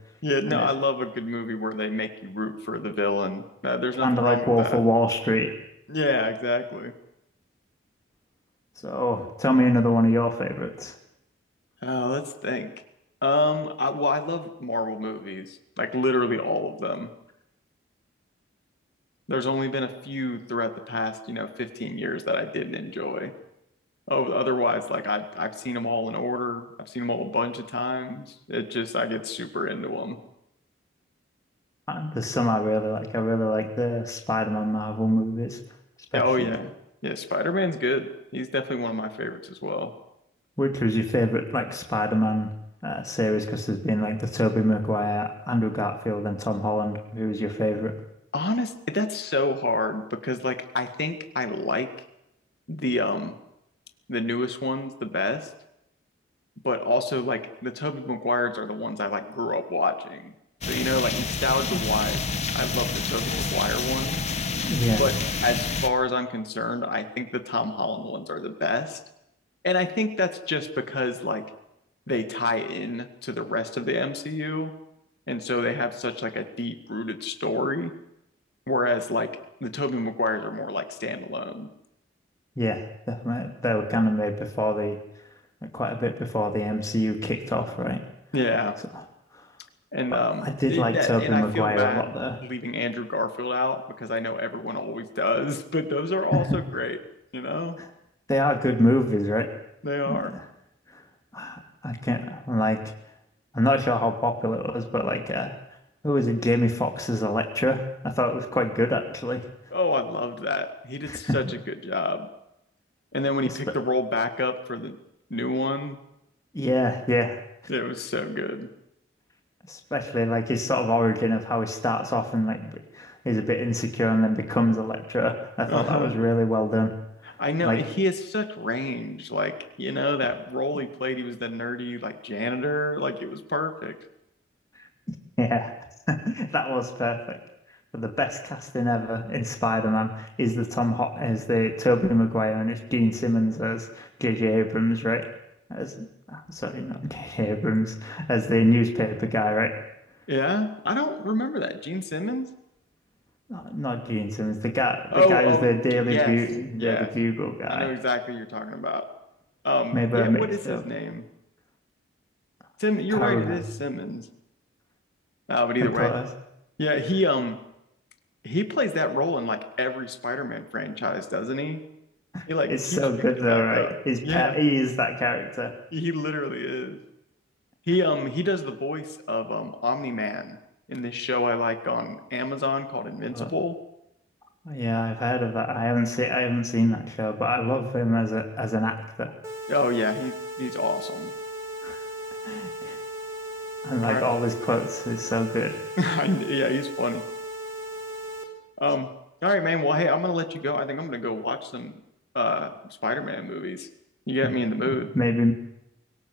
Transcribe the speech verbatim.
Yeah, no, I love a good movie where they make you root for the villain. Uh, there's Kind nothing of like wrong with Wolf of that. Wall Street. Yeah, exactly. So tell me another one of your favorites. Uh, let's think. Um, I, well, I love Marvel movies, like literally all of them. There's only been a few throughout the past, you know, fifteen years that I didn't enjoy. Oh, otherwise, like I, I've seen them all in order. I've seen them all a bunch of times. It just, I get super into them. Uh, There's some I really like. I really like the Spider-Man Marvel movies, Yeah, oh especially. yeah, yeah. Spider-Man's good. He's definitely one of my favorites as well. Which was your favorite, like Spider-Man uh, series? Because there's been like the Tobey Maguire, Andrew Garfield, and Tom Holland. Who was your favorite? Honest, that's so hard because like I think I like the um the newest ones the best, but also like the Tobey Maguires are the ones I like grew up watching. So you know, like nostalgia wise, I love the Tobey Maguire ones. Yeah, But as far as I'm concerned, I think the Tom Holland ones are the best. And I think that's just because like they tie in to the rest of the M C U. And so they have such like a deep rooted story. Whereas like the Tobey Maguires are more like standalone. yeah, definitely. They were kind of made before the, like, quite a bit before the M C U kicked off, right? Yeah. So, And but I um did it- like that, Tobey and I feel Maguire a lot bad there. leaving Andrew Garfield out because I know everyone always does, but those are also great, you know? They are good movies, right? They are. I can't like. I'm not sure how popular it was, but like, uh, who was it? Jamie Foxx's Electra. I thought it was quite good actually. Oh, I loved that. He did such a good job. And then when he picked the Espe- role back up for the new one, Yeah, yeah. it was so good. Especially like his sort of origin of how he starts off and like he's a bit insecure and then becomes Electra. I thought that was Uh-huh. really well done. I know Like, he has such range. Like, you know, that role he played, he was the nerdy like janitor. Like it was perfect. yeah, that was perfect. But the best casting ever in Spider-Man is the Tom Hot is the Tobey Maguire and it's Gene Simmons as J J. Abrams, right? As sorry, not J J. Abrams, as the newspaper guy, right? Yeah, I don't remember that. Gene Simmons? Not, not Gene Simmons, the guy, the guy who's the Oh, oh, Daily yes, Bu- yeah, the yes. Bugle I know guy. exactly what you're talking about. Um, Maybe I yeah, what is mixed his up. name? Sim, you're Can't right, it is remember. Simmons. Uh, but either way, Because yeah, he um he plays that role in like every Spider-Man franchise, doesn't he? He like it's keeps so good picking it though, back right? up. He's pa- Yeah, he is that character. he literally is. He um he does the voice of um Omni-Man in this show I like on Amazon called Uh, Invincible. yeah, I've heard of that. I haven't seen I haven't seen that show, but I love him as a as an actor. Oh yeah, he's he's awesome. And All like right. all his quotes is so good. Yeah, he's funny. Um, all right, man. Well, hey, I'm gonna let you go. I think I'm gonna go watch some uh Spider-Man movies. You got me in the mood. Maybe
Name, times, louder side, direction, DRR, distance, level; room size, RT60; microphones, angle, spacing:
voice 1, 0.2-4.8 5.9-6.9 11.8-12.7 13.2-17.1 19.3-23.3 24.1-30.2 36.1-36.7 37.0-39.9 48.3-51.9 52.7-53.4 54.1-55.5 56.6-60.3 60.6-62.2 62.5-64.2 65.0-65.2 65.4-69.0 69.6-71.4 72.1-74.7 75.3-77.9 78.7-79.3 79.6-81.7 88.3-88.8 89.9-92.1 92.4-97.0 97.3-97.8 99.8-100.4 109.7-112.3 113.1-115.0 115.3-116.0 117.7-118.7 125.7-126.1 127.4-134.0 150.3-152.5 155.1-156.4 156.8-157.1 157.7-159.0 159.6-161.2 162.8-164.3 165.5-166.1 166.8-167.6 168.4-171.8 172.5-173.0 173.5-173.9 174.2-174.6 175.9-177.0 177.9-180.6 180.9-183.7 189.7-191.3 194.1-194.2 196.0-197.2 198.8-199.1 199.4-201.9 202.3-202.7 203.0-203.9 204.3-205.1, left 2 dB, 55° left, 8 dB, 2.0 m, -27 dB
voice 2, 4.0-5.5 8.8-10.9 31.9-35.6 36.1-36.6 40.6-42.5 42.8-47.9 61.7-61.8 64.7-65.0 82.6-85.0 85.7-88.0 90.4-92.4 96.3-96.4 98.3-99.5 100.1-100.4 100.9-101.0 101.3-102.8 103.5-105.6 106.0-109.4 111.1-111.4 113.5-113.6 116.5-117.4 119.7-122.6 122.9-126.9 127.6-127.8 135.4-135.7 136.1-137.4 137.9-145.2 145.7-145.9 146.3-149.7 153.5-157.9 159.9-160.8 163.1-163.6 165.8-166.3 172.3-175.7 183.3-183.5 184.6-189.3 191.8-192.0 192.4-193.0 193.8-195.8 204.9-205.5, left 1 dB, 20° left, 4 dB, 2.6 m, -25 dB
soft rain, 60.6-65.9, left 4 dB, 35° left, 1.2 m, -29 dB
sound 1, 189.4-198.4, equal, 15° right, 4.1 m, -36 dB
24.0 x 18.0 x 8.1 m, 0.80 s
head